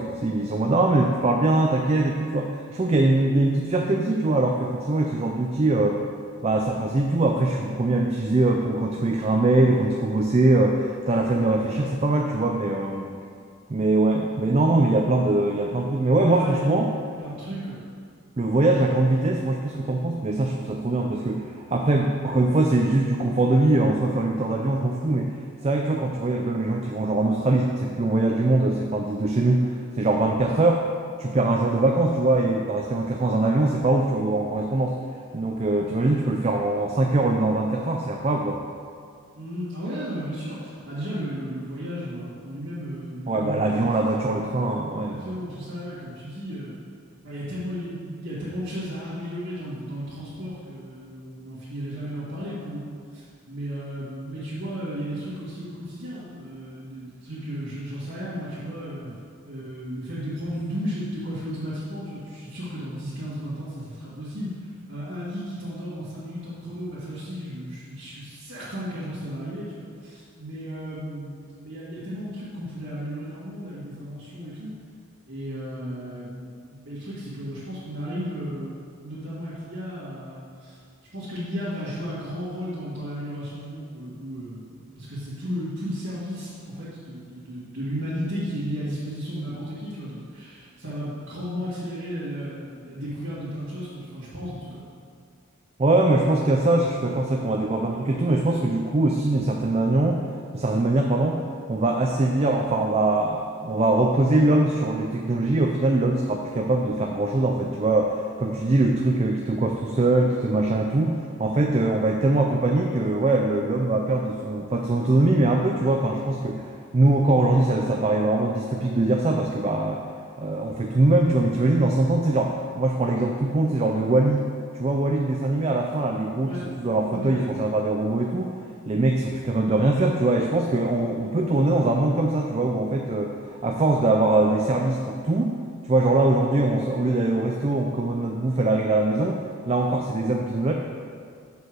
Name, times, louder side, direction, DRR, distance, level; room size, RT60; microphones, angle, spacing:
voice 1, 0.0-6.0 6.4-13.1 13.7-16.9 18.4-25.4 25.6-30.8 31.2-35.0 35.3-38.6 43.3-45.3 95.8-100.2 100.5-101.4 101.7-120.0 120.4-124.5 124.8-128.5 128.9-135.5 135.9-139.4 139.7-140.7, right 2 dB, 30° right, 1 dB, 0.4 m, -22 dB
voice 2, 16.2-17.8 39.4-43.9 44.2-44.5 45.0-46.7 47.2-59.0 59.4-74.7 75.3-78.7 79.0-80.8 81.1-94.8 126.4-126.6 127.1-127.5, equal, 65° right, -12 dB, 2.0 m, -34 dB
6.9 x 4.8 x 6.2 m, 2.2 s
head